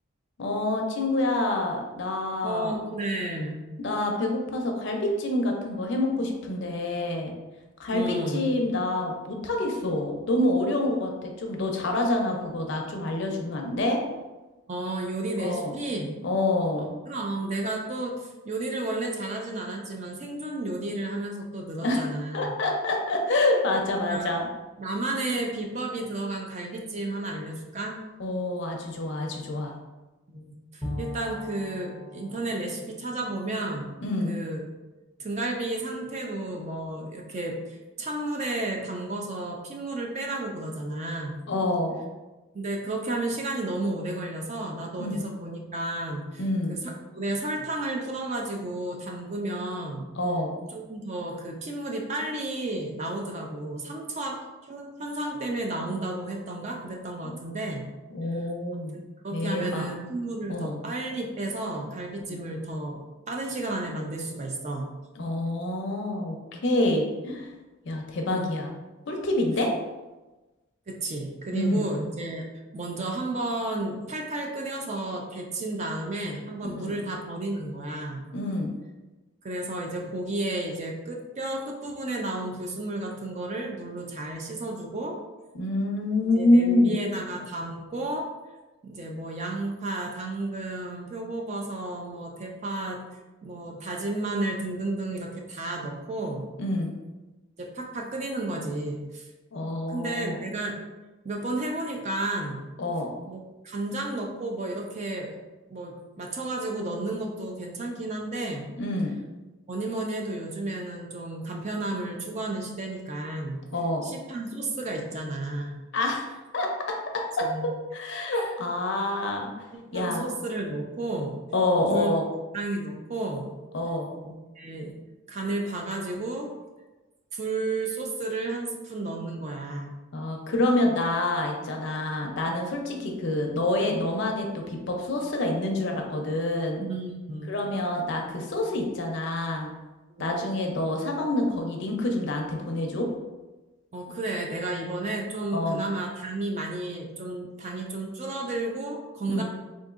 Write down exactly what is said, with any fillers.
어, 친구야, 나, 어, 네. 나 배고파서 갈비찜 같은 거 해 먹고 싶은데, 어, 갈비찜 나 못하겠어. 너무 어려운 것 같아. 좀 너 잘하잖아. 그거 나 좀 알려주면 안 돼? 어, 요리 어, 레시피? 어, 어, 그럼 내가 또 요리를 원래 잘하진 않았지만 생존 요리를 하면서 또 늘었잖아. 맞아, 그러면 맞아. 나만의 비법이 들어간 갈비찜 하나 알려줄까? 어, 아주 좋아, 아주 좋아. 일단 그 인터넷 레시피 찾아보면 응, 그 등갈비 상태로 뭐 이렇게 찬물에 담궈서 핏물을 빼라고 그러잖아. 어, 근데 그렇게 하면 시간이 너무 오래 걸려서 나도 어디서 응, 보니까 그 응, 설- 물에 설탕을 풀어가지고 담그면 어, 조금 더 그 핏물이 빨리 나오더라고. 삼투압 현- 현상 때문에 나온다고 했던가? 그랬던 것 같은데 오, 아무튼 그렇게 하면은 대박. 핏물을 더 어, 빨리 빼서 갈비찜을 더 빠른 시간 안에 만들 수가 있어. 어, 오케이. 야, 대박이야. 꿀팁인데? 그치. 응, 그리고 이제 먼저 한번 팔팔 끓여서 데친 다음에 한번 응, 물을 다 버리는 거야. 응. 그래서 이제 고기에 이제 끝뼈 끝부분에 나온 불순물 같은 거를 물로 잘 씻어주고 이제 음, 냄비에다가 담고 이제 뭐 양파, 당근, 표고버섯, 뭐 대파, 뭐 다진 마늘 등등등 이렇게 다 넣고 음, 이제 팍팍 끓이는 거지. 근데 어, 내가 몇 번 해보니까 어, 뭐 간장 넣고 뭐 이렇게 뭐 맞춰가지고 넣는 것도 괜찮긴 한데 음, 뭐니 뭐니 해도 요즘에는 좀 간편함을 추구하는 시대니까 어. 시판 소스가 있잖아. 아, 그치. 아, 시판 야, 소스를 넣고 어, 물 어, 적당히 넣고 어, 이제 간을 봐가지고 굴 소스를 한 스푼 넣는 거야. 어, 그러면 나 있잖아. 나는 솔직히 그 너의, 너만의 또 비법 소스가 있는 줄 알았거든. 음, 음. 그러면 나 그 소스 있잖아. 나중에 너 사 먹는 거기 링크 좀 나한테 보내줘. 어, 그래. 내가 이번에 좀 어, 그나마 당이 많이 좀 당이 좀 줄어들고 건강 응.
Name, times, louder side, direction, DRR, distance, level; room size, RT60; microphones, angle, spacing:
voice 1, 0.4-2.7 3.8-7.3 7.8-14.0 15.4-15.7 16.2-16.9 21.8-22.0 22.3-24.5 28.2-29.7 34.0-34.4 41.5-42.0 45.0-45.2 46.4-46.8 50.2-50.5 57.2-57.4 58.1-59.0 59.3-59.9 60.5-60.8 62.3-62.4 65.2-67.5 67.8-68.7 69.1-69.7 71.5-71.9 76.7-77.0 78.3-78.7 85.5-87.0 96.6-96.9 99.5-100.4 102.8-103.1 108.8-109.1 113.7-114.1 115.9-116.3 116.5-119.5 119.9-120.3 121.5-122.3 123.7-124.1 130.1-136.8 137.5-139.7 140.2-143.1 145.5-145.8 149.3-149.4, left 1 dB, 55° left, 2 dB, 0.5 m, -27 dB
voice 2, 2.4-3.6 7.9-8.5 14.7-16.2 16.8-22.5 24.1-24.3 24.8-28.0 30.3-33.9 34.3-34.6 35.2-41.4 42.5-46.4 46.7-50.1 50.7-54.4 54.7-57.9 59.2-63.0 63.3-65.0 68.3-68.5 70.9-72.4 72.7-78.2 79.4-85.2 86.3-88.3 88.8-93.0 93.4-96.5 97.6-99.3 99.9-100.8 101.2-102.7 103.3-105.4 105.7-108.7 109.7-113.6 114.0-115.8 117.4-117.6 118.3-118.5 119.7-121.3 121.8-122.2 122.5-123.5 124.2-124.9 125.3-126.5 127.3-130.0 132.2-132.3 136.8-137.5 140.1-140.5 143.9-149.4, right 2 dB, 30° right, 1 dB, 0.4 m, -32 dB
Bowed string instrument, 30.8-34.5, left 1 dB, 10° right, 0.7 m, -40 dB
3.8 x 2.6 x 2.4 m, 1.1 s
head